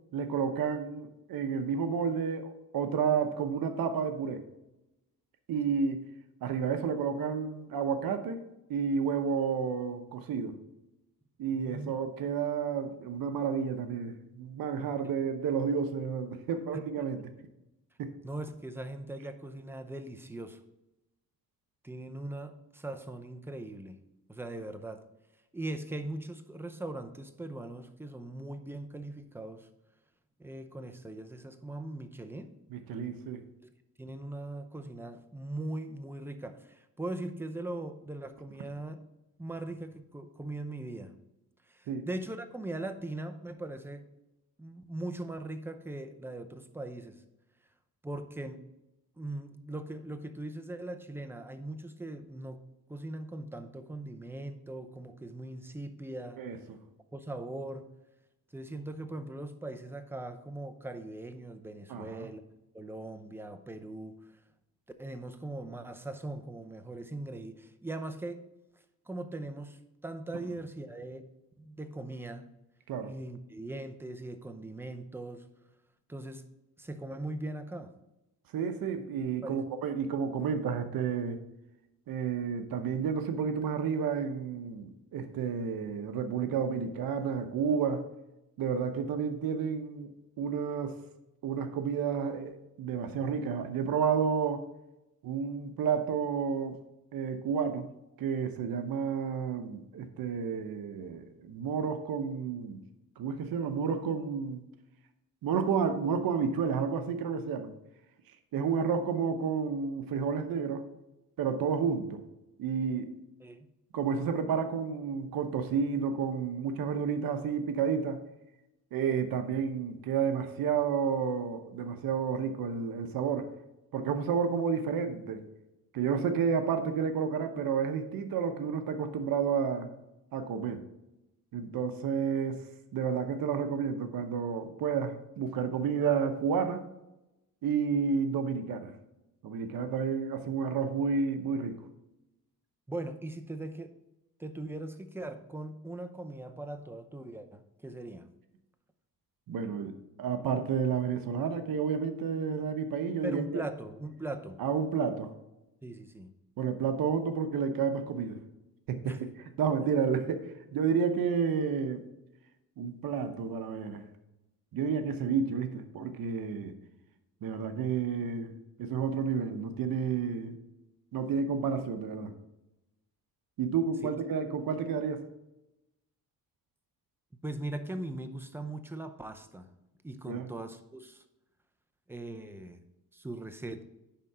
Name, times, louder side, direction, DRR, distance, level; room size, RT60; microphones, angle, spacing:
voice 1, 0.1-4.4 5.5-6.0 6.4-8.4 8.7-10.5 11.4-17.2 18.0-18.2 32.7-33.4 41.9-42.1 56.4-56.8 61.9-62.3 72.9-73.1 78.5-81.4 82.1-88.0 88.6-90.1 90.4-91.0 91.4-94.7 95.2-96.8 97.1-97.9 98.2-102.8 103.2-104.6 105.4-107.7 108.5-110.9 111.4-112.2 112.6-113.1 113.9-118.2 118.9-123.5 123.9-125.4 125.9-129.9 130.3-130.8 131.5-132.6 132.9-136.8 137.6-138.9 139.4-141.8 149.5-153.6 154.6-155.3 156.6-158.4 158.9-159.3 159.6-162.0 162.8-164.1 164.7-166.7 167.4-168.5 168.8-170.6 171.1-172.3 173.6-175.3 180.3-180.5, right 6 dB, 75° right, 8 dB, 0.9 m, -31 dB
voice 2, 11.5-12.0 15.0-15.1 16.7-17.1 18.2-20.6 21.8-24.0 24.3-25.0 25.5-29.7 30.4-32.5 34.0-39.0 39.4-41.1 41.7-44.1 44.6-47.2 48.0-48.6 49.2-52.6 52.9-56.4 57.1-57.9 58.5-62.4 62.7-64.3 65.0-68.5 69.1-71.3 71.6-72.5 73.0-75.5 76.1-76.4 76.8-77.9 78.9-79.0 79.4-79.7 113.4-113.7 142.9-144.0 144.4-148.3 153.2-154.6 155.8-156.3 159.0-159.2 177.4-179.8 180.0-181.2 182.1-182.8 183.1-183.8, right 2 dB, 5° right, 8 dB, 0.6 m, -40 dB
10.0 x 3.7 x 5.5 m, 0.94 s
cardioid pair, 105°, 35 cm